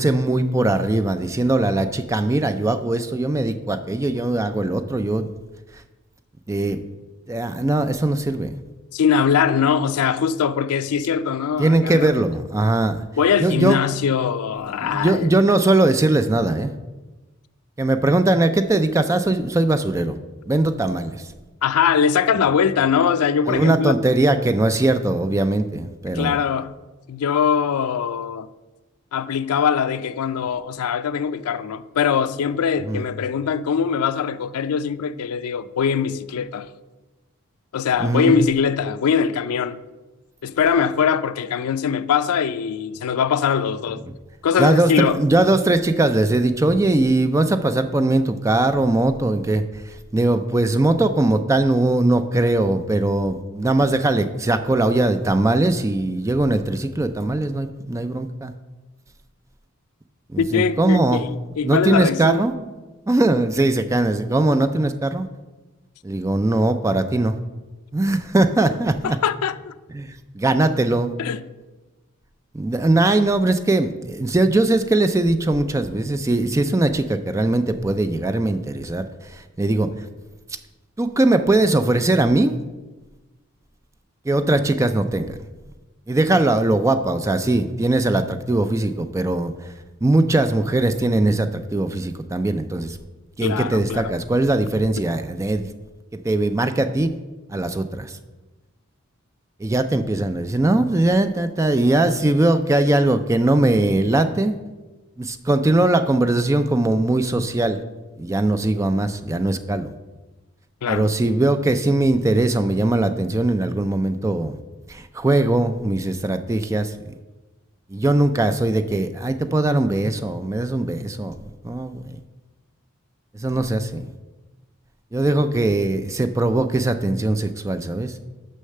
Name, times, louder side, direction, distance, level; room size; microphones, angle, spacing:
voice 1, 0.0-5.3 6.5-6.8 7.3-8.5 11.6-13.0 13.4-13.8 14.8-16.7 17.8-20.1 20.5-21.3 23.5-26.4 32.9-33.0 38.0-38.4 44.6-58.5 60.3-61.2 61.6-62.7 63.1-65.3 66.0-67.4 67.9-69.2 69.9-71.1 72.5-79.1 79.3-79.9 81.0-82.6 84.3-85.4 86.1-89.5 90.0-93.0 93.4-95.7 96.2-97.1 97.5-98.2 99.6-104.6 105.2-107.8 108.2-109.9 110.9-114.6 114.9-117.1 117.9-122.2 123.3-124.0 125.1-128.1, right 2 dB, 15° right, 0.3 m, -20 dB
voice 2, 8.9-12.2 13.2-15.3 21.6-23.9 26.2-26.7 27.1-28.5 29.1-36.7 37.7-39.8 40.4-44.0 44.4-45.2 60.4-62.4 69.0-69.7 71.2-71.4 93.4-94.1 110.8-111.1, left 7 dB, 85° left, 0.4 m, -21 dB
6.6 x 5.6 x 6.5 m
head